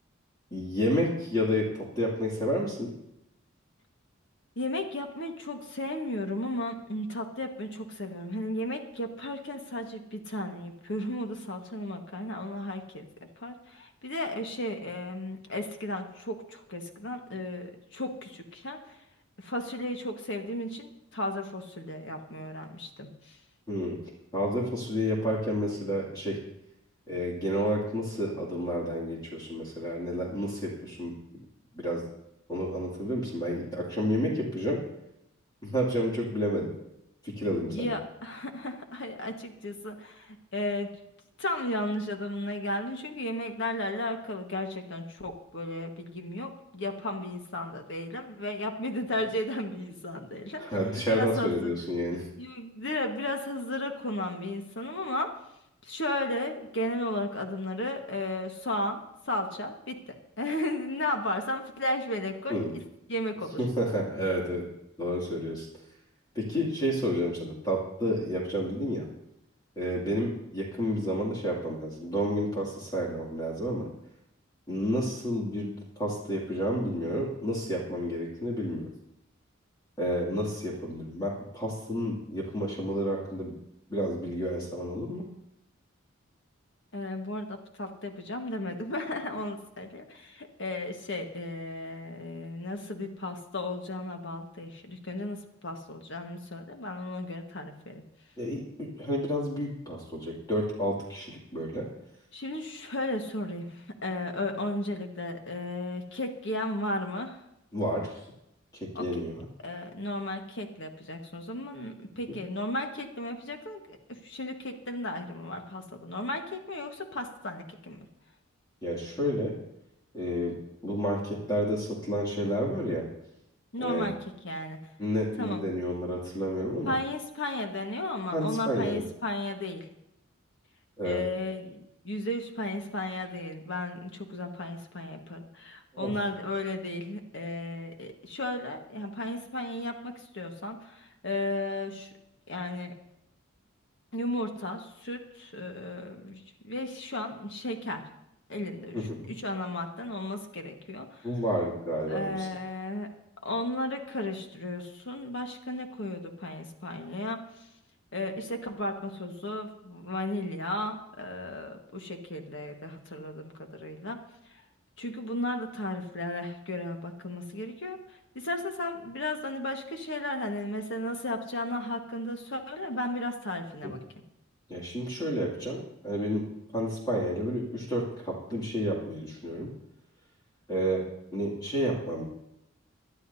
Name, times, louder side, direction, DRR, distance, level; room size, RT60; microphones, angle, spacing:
voice 1, 0.5-2.9 23.7-24.0 24.3-26.4 27.1-31.2 31.7-32.0 32.5-34.8 35.6-36.7 37.2-37.9 50.6-52.3 62.5-62.7 63.6-64.6 65.0-65.7 66.3-69.0 69.8-73.9 74.7-78.9 80.0-83.5 83.9-85.2 98.4-101.8 107.7-108.1 109.0-109.5 112.3-112.4 118.8-119.5 120.1-120.5 120.8-123.0 123.8-124.0 125.0-126.9 128.3-129.0 131.0-131.2 135.9-136.1 148.9-149.3 151.2-152.5 173.8-173.9 174.7-176.4 176.7-179.7 180.7-181.0 181.3-182.2, equal, 20° left, -4 dB, 2.6 m, -30 dB
voice 2, 4.5-13.0 13.4-19.0 19.4-23.4 37.7-40.9 41.4-50.6 51.1-51.7 52.4-55.3 55.8-62.8 63.1-63.6 86.9-98.0 102.3-107.4 108.9-109.1 109.6-118.1 123.7-124.1 124.4-124.8 125.4-125.6 126.8-129.9 131.0-142.1 142.5-142.9 144.1-148.0 148.5-149.0 149.3-151.3 152.1-153.1 153.4-157.4 158.1-164.2 164.5-164.6 165.0-168.0 168.3-174.0, left 1 dB, 65° left, 4 dB, 1.6 m, -34 dB
21.5 x 12.0 x 2.8 m, 0.82 s
head